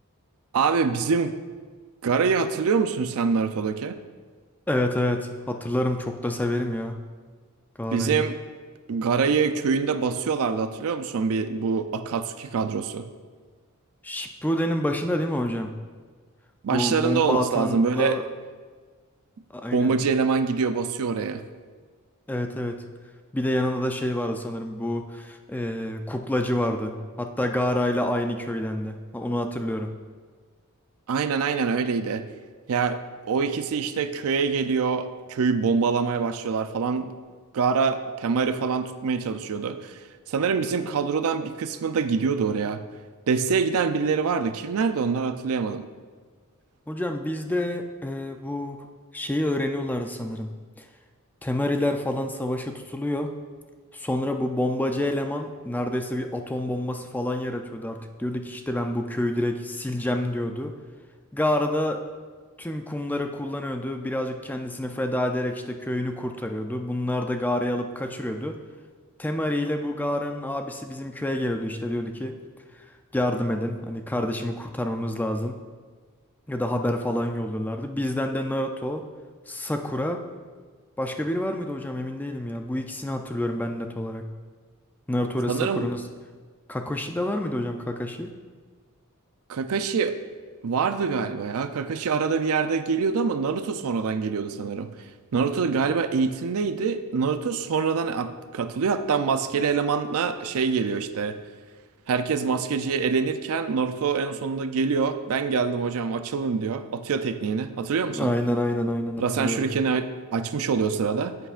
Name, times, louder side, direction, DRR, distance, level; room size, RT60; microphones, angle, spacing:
voice 1, 0.5-1.3 2.0-3.9 7.9-8.4 8.9-13.1 16.6-18.2 19.7-21.5 31.1-32.3 32.7-33.0 33.3-37.2 37.5-42.8 43.3-45.8 85.5-85.9 89.5-90.2 90.6-95.0 95.3-101.4 102.1-108.3 109.2-111.4, right 5 dB, 70° right, 10 dB, 0.4 m, -25 dB
voice 2, 4.7-7.0 7.8-8.2 14.0-15.7 16.7-18.2 19.5-19.9 22.3-22.8 23.3-29.9 46.9-48.9 49.1-50.5 50.8-50.9 51.4-53.3 53.9-60.7 61.3-62.0 62.6-68.6 69.2-72.4 73.1-75.6 76.5-79.0 79.5-80.2 81.0-84.2 85.1-86.0 86.7-88.3 108.0-109.6, left 1 dB, 10° left, 5 dB, 0.4 m, -28 dB
9.9 x 8.0 x 2.5 m, 1.5 s
head